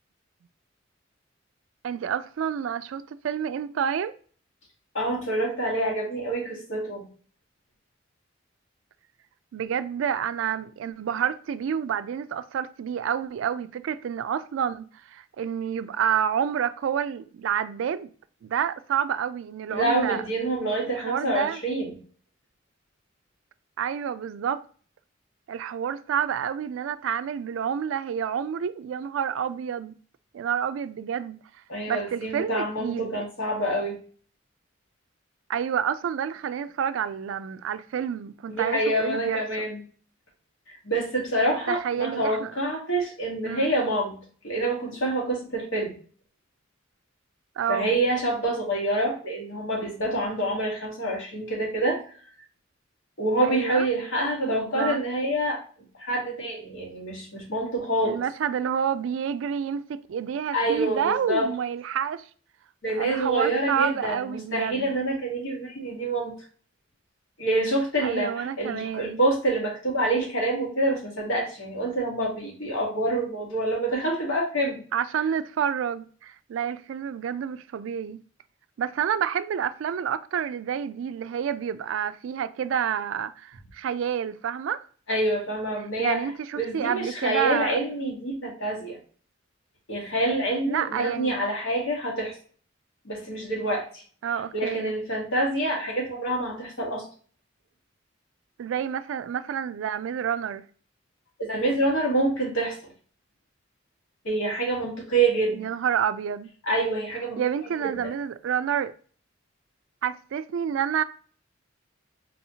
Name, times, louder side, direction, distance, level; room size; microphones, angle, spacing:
voice 1, 1.8-4.1 9.5-18.1 18.4-20.2 21.0-21.6 23.8-24.6 25.5-29.9 30.3-31.4 31.9-33.2 35.5-39.7 41.7-42.5 43.5-43.7 47.6-48.0 53.4-53.9 54.4-55.0 58.0-62.3 63.0-64.9 68.0-69.2 74.9-78.2 78.8-84.8 86.0-87.8 90.7-91.3 94.2-94.9 98.6-100.6 105.5-106.5 107.4-108.9 110.0-111.0, right 8 dB, 80° right, 0.3 m, -29 dB
voice 2, 4.9-7.1 19.7-22.0 31.7-34.0 38.5-39.8 40.7-46.0 47.7-52.0 53.2-55.6 56.0-58.2 60.5-61.5 62.8-66.4 67.4-74.8 85.1-86.3 86.5-89.0 89.9-92.4 93.0-94.0 94.5-97.1 101.4-102.8 104.2-105.7 106.6-107.4 107.8-108.1, right 1 dB, 90° left, 1.4 m, -27 dB
4.0 x 2.8 x 2.7 m
head